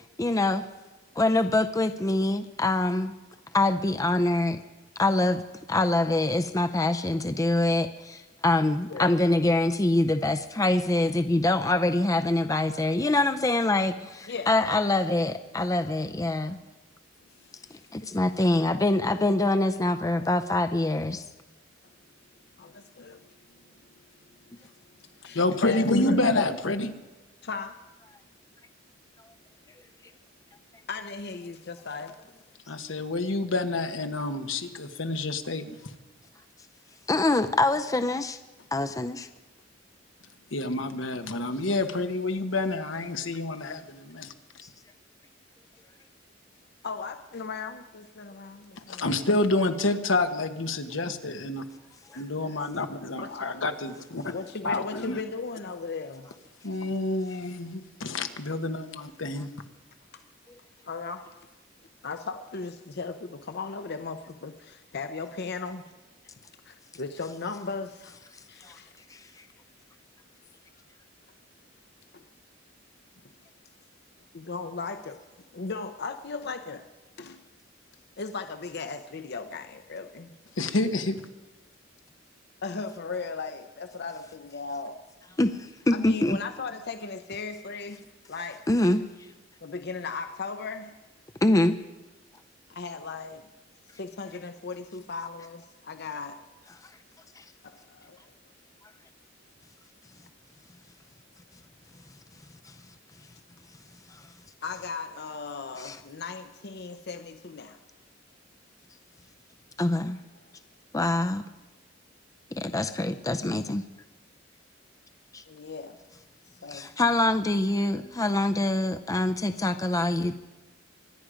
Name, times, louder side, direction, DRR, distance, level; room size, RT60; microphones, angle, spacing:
voice 1, 0.2-0.6 1.2-3.1 3.5-4.6 5.0-16.6 17.9-21.2 37.1-38.4 38.7-39.3 52.1-52.2 68.6-68.8 85.4-86.4 88.7-89.0 91.4-91.8 97.4-97.5 105.8-106.0 109.8-110.2 110.9-111.4 112.5-113.8 115.3-115.4 116.7-120.3, left 2 dB, 20° left, 9 dB, 0.5 m, -25 dB
voice 2, 14.3-14.6 17.3-18.2 22.6-23.6 24.1-26.2 27.4-27.8 30.9-32.3 46.8-49.2 52.1-52.2 52.5-52.6 53.1-53.6 54.3-56.3 60.1-60.2 60.8-61.2 62.0-65.8 66.6-68.2 68.5-68.9 72.1-72.2 74.3-75.2 75.5-76.8 77.2-77.4 78.2-80.3 82.6-85.0 85.9-88.0 88.3-88.6 89.6-91.0 92.7-93.5 93.9-96.4 97.6-98.2 104.6-107.8 115.5-116.0 116.6-116.9, left 4 dB, 60° left, 8 dB, 0.7 m, -37 dB
voice 3, 25.3-26.9 32.7-35.9 40.5-44.3 48.8-51.6 52.2-54.3 54.6-55.2 56.6-59.5 80.6-81.2, left 2 dB, 80° left, 7 dB, 1.2 m, -28 dB
24.5 x 10.0 x 5.0 m, 1.1 s
head